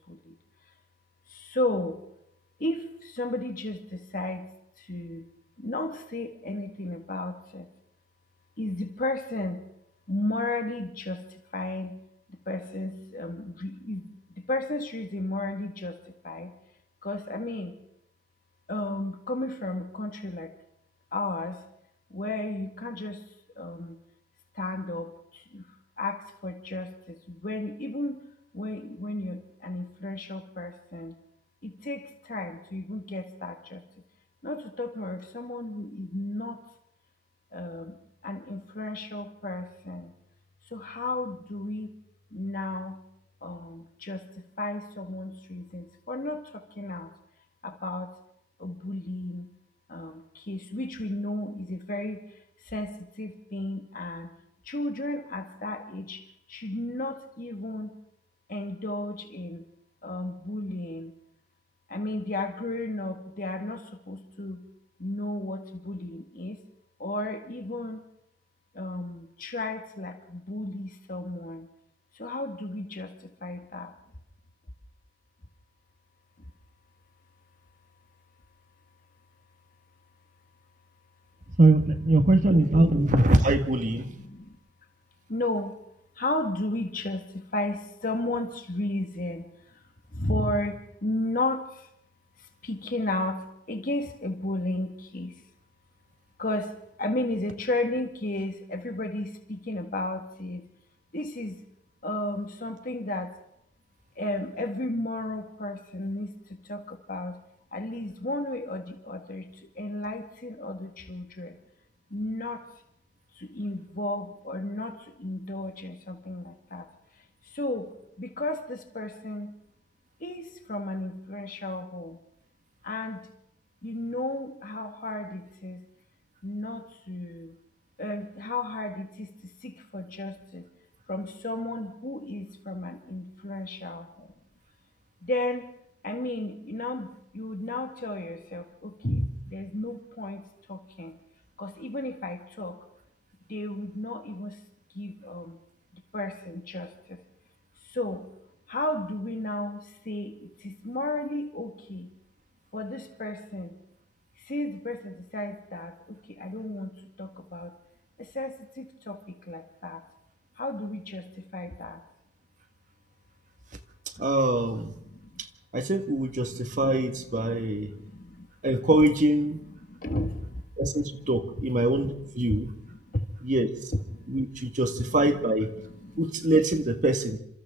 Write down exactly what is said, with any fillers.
complete. So if somebody just decides to not say anything about it, is the person morally justifying the person's um, re- is the person's reason morally justified? Because I mean, um, coming from a country like ours, where you can't just um, stand up to ask for justice when even when when you're an influential person, it takes time to even get that justice. Not to talk more of someone who is not um, an influential person. So how do we now um, justify someone's reasons for not talking out about a bullying um, case, which we know is a very sensitive thing, and children at that age should not even indulge in um, bullying. I mean, they are growing up, they are not supposed to know what bullying is, or even um, try to like bully someone. So, how do we justify that? So your question is how do we justify bullying? No, how do we justify someone's reason for not speaking out against a bullying case? Because I mean, it's a trending case, everybody's speaking about it. This is um, something that um, every moral person needs to talk about at least one way or the other to enlighten other children not to involve or not to indulge in something like that. So, because this person is from an influential home, and you know how hard it is not to uh, how hard it is to seek for justice from someone who is from an influential home, then I mean, you know, you would now tell yourself, okay, there's no point talking, because even if I talk, they would not even s- give um, the person justice. So, how do we now say it is morally okay for this person, since the person decides that, okay, I don't want to talk about a sensitive topic like that? How do we justify that? Um, I think we will justify it by encouraging person to talk. In my own view, yes, we should justify it by put, letting the person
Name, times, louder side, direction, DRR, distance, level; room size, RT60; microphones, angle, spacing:
voice 1, 1.3-2.0 2.6-4.5 4.8-5.3 5.6-7.7 8.6-9.6 10.1-12.0 12.3-16.0 16.2-16.5 17.0-17.7 18.7-20.5 21.1-21.6 22.1-23.2 23.6-24.0 24.5-25.7 26.0-28.2 28.5-31.1 31.6-33.8 34.4-36.6 37.5-38.0 38.2-40.1 40.7-42.0 42.3-43.0 43.4-47.1 47.6-48.1 48.6-49.5 49.9-52.4 52.6-54.3 54.6-58.0 58.5-59.6 60.0-61.1 61.9-64.7 65.0-66.6 67.0-68.0 68.7-71.7 72.1-73.9 84.0-84.5 85.3-85.8 86.2-89.8 90.1-91.9 92.6-95.4 96.4-100.6 101.1-101.6 102.0-103.3 104.2-107.4 107.7-111.6 112.1-112.7 113.4-116.9 117.5-119.5 120.2-122.2 122.8-123.3 123.8-125.8 126.4-127.5 128.0-130.6 131.1-134.3 135.2-135.7 136.0-141.2 141.6-142.8 143.5-144.6 144.9-145.6 145.9-147.2 147.8-148.3 148.7-152.1 152.7-153.8 154.4-157.7 158.2-160.0 160.6-162.0 165.0-165.4 166.5-167.1 167.4-168.5 169.7-170.6 170.9-171.0 171.5-171.8 172.4-173.2 173.9-174.3 174.8-175.1 175.7-176.2, left 1 dB, 50° left, 5 dB, 1.8 m, -34 dB
voice 2, 81.6-84.1 164.2-164.9 165.7-167.9 168.6-169.6 170.8-172.7 173.4-173.7 174.3-175.7 176.2-177.4, right 1 dB, 45° right, 8 dB, 1.7 m, -23 dB
29.0 x 27.0 x 3.8 m, 0.77 s
head